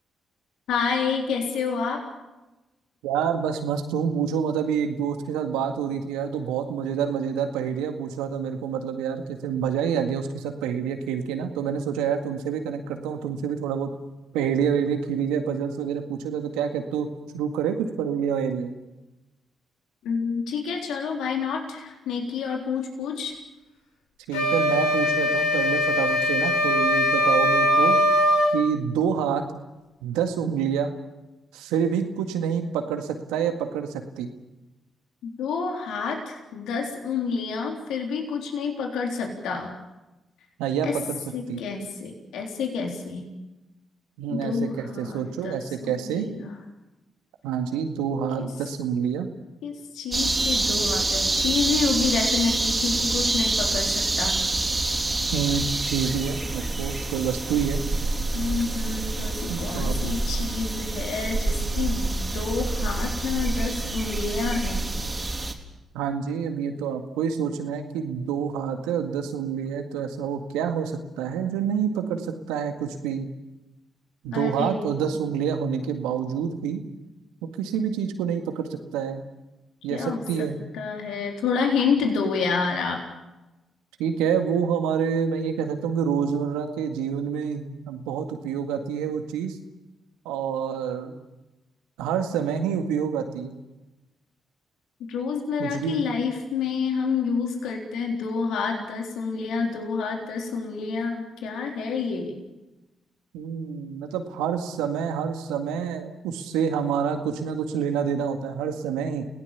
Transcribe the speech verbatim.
हाय, कैसे हो आप। यार बस मस्त हूँ। पूछो मत। अभी एक दोस्त के साथ बात हो रही थी यार, तो बहुत मजेदार मजेदार पहेलियाँ पूछ रहा था मेरे को। मतलब यार कैसे मजा ही आ गया उसके साथ पहेलियाँ खेल के ना। तो मैंने सोचा यार तुमसे भी कनेक्ट करता हूँ, तुमसे भी थोड़ा बहुत पहेलियाँ वहेलियाँ खेली जाए, पजल्स वगैरह पूछे थे। तो क्या कहते हो, शुरू करें कुछ पहेलियाँ वहेलियाँ? हम्म, ठीक है, चलो व्हाई नॉट। नेकी और पूछ पूछ। ठीक है, मैं पूछ लेता हूँ पहले फटाफट से ना। तो ये बताओ मेरे को कि दो हाथ, दस उंगलियां, फिर भी कुछ नहीं पकड़ सकता या पकड़ सकती। दो हाथ, दस उंगलियां, फिर भी कुछ नहीं पकड़ सकता। हाँ, या पकड़ ऐसे सकती। कैसे, ऐसे कैसे। हम्म, दो ऐसे कैसे हाथ, सोचो, ऐसे दस कैसे। उंगलियां। हाँ जी, दो हाथ किस दस उंगलियां। किस चीज के दो हाथ है, चीज ही होगी डेफिनेटली, क्योंकि कुछ नहीं पकड़ सकता। हम्म, चीज ही है, ऑफकोर्स कोई वस्तु ही है। हम्म, कौन और सी चीज है जिसकी दो हाथ ना दस उंगलियां हैं। हाँ जी, अब ये तो आपको ही सोचना है कि दो हाथ है और दस उंगली है, तो ऐसा वो क्या हो सकता है जो नहीं पकड़ सकता है कुछ भी। दो अरे, हाथ और दस उंगलियां होने के बावजूद भी वो किसी भी चीज को नहीं पकड़ सकता है या क्या हो सकती है। सकता है, थोड़ा हिंट दो यार आप। ठीक है, वो हमारे, मैं ये कह सकता हूँ कि रोजमर्रा के जीवन में बहुत उपयोग आती है वो चीज। और हर समय ही उपयोग आती है। रोजमर्रा कुछ भी। की लाइफ में हम यूज करते हैं दो हाथ दस उंगलियां, दो हाथ दस उंगलियां। क्या है ये। हम्म, मतलब हर समय हर समय उससे हमारा कुछ ना कुछ लेना देना होता है, हर समय ही।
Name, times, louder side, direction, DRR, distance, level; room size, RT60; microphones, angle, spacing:
voice 1, 0.7-2.0 20.0-23.3 35.4-39.7 40.8-41.0 41.3-43.3 44.3-46.6 48.4-48.5 49.6-54.4 58.3-64.9 74.3-75.1 79.9-80.5 80.7-83.0 95.1-102.4, left 5 dB, 75° left, 2 dB, 3.8 m, -28 dB
voice 2, 3.0-13.9 14.3-17.1 17.3-18.7 24.3-28.0 28.5-29.5 30.0-30.9 31.5-34.3 40.6-41.2 41.5-41.6 44.2-46.3 47.4-49.3 55.3-57.8 59.5-60.0 65.9-73.3 74.2-76.8 77.4-79.2 79.8-80.6 84.0-89.6 90.3-91.1 92.0-93.6 95.6-96.0 103.3-109.3, right 7 dB, 80° right, 6 dB, 2.0 m, -27 dB
sound 1, 24.3-28.6, left 1 dB, 90° left, 4.3 m, -21 dB
sound 2, 50.1-65.5, right 2 dB, 30° right, 3.8 m, -26 dB
29.5 x 18.0 x 7.1 m, 1.0 s
hypercardioid pair, 40°, 0 cm